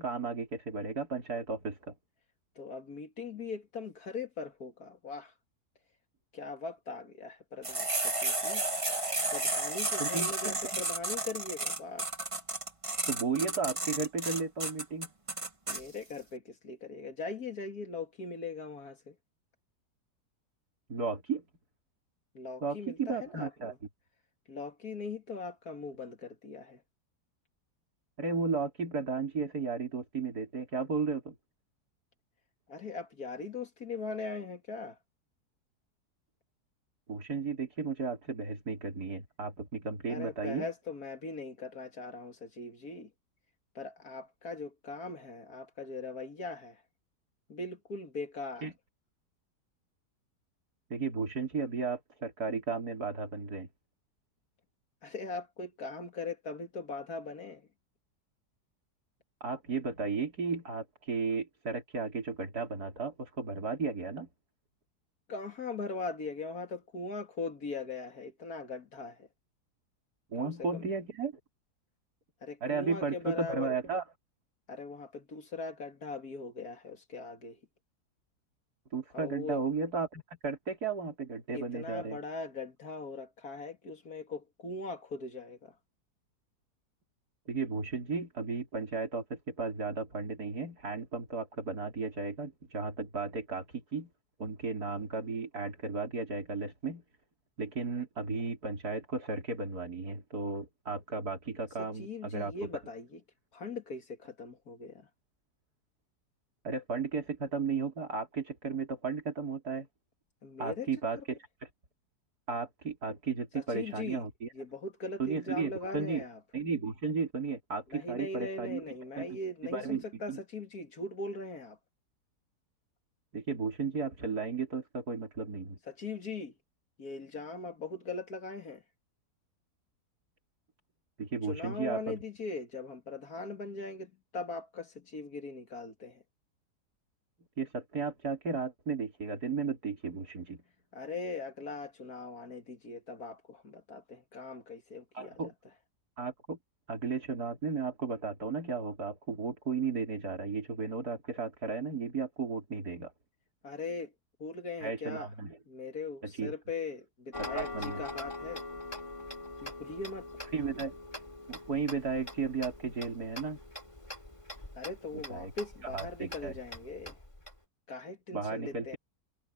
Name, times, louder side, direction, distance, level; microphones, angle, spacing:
voice 1, 0.0-1.9 10.0-10.8 13.1-15.1 20.9-21.4 22.6-23.7 28.2-31.3 37.1-40.7 48.6-48.7 50.9-53.7 59.4-64.3 70.3-71.3 72.6-74.0 78.9-82.2 87.5-94.1 94.4-97.0 97.6-102.5 106.6-109.9 110.6-111.4 112.5-114.5 115.2-116.2 116.5-118.8 119.2-119.4 119.7-120.4 123.3-125.8 131.2-132.2 137.6-140.6 145.1-145.5 146.2-146.6 146.9-153.1 154.8-155.5 156.2-156.5 157.4-158.0 160.5-161.0 161.5-163.6 165.3-165.5 165.9-166.5 168.3-169.0, right 4 dB, 65° right, 4.5 m, -34 dB
voice 2, 2.6-5.3 6.3-8.6 9.3-12.1 15.7-19.2 22.3-23.8 24.5-26.8 32.7-35.0 40.1-43.1 43.7-46.8 47.5-48.7 55.0-57.7 65.3-69.3 70.4-70.8 72.4-73.8 74.7-77.6 79.1-79.6 81.5-85.8 101.8-103.2 103.5-105.1 110.4-110.9 111.2-111.3 113.5-114.3 114.5-116.4 117.9-121.8 125.9-126.5 127.0-128.8 131.4-136.2 140.9-145.4 153.6-154.1 154.4-155.3 155.7-158.6 159.6-160.3 164.8-167.2 167.9-169.0, left 3 dB, 60° left, 2.8 m, -40 dB
sound 1, 7.6-15.8, right 2 dB, 20° right, 1.8 m, -32 dB
Tick-tock, 157.3-167.5, left 2 dB, 20° left, 3.6 m, -43 dB
omnidirectional pair, 1.8 m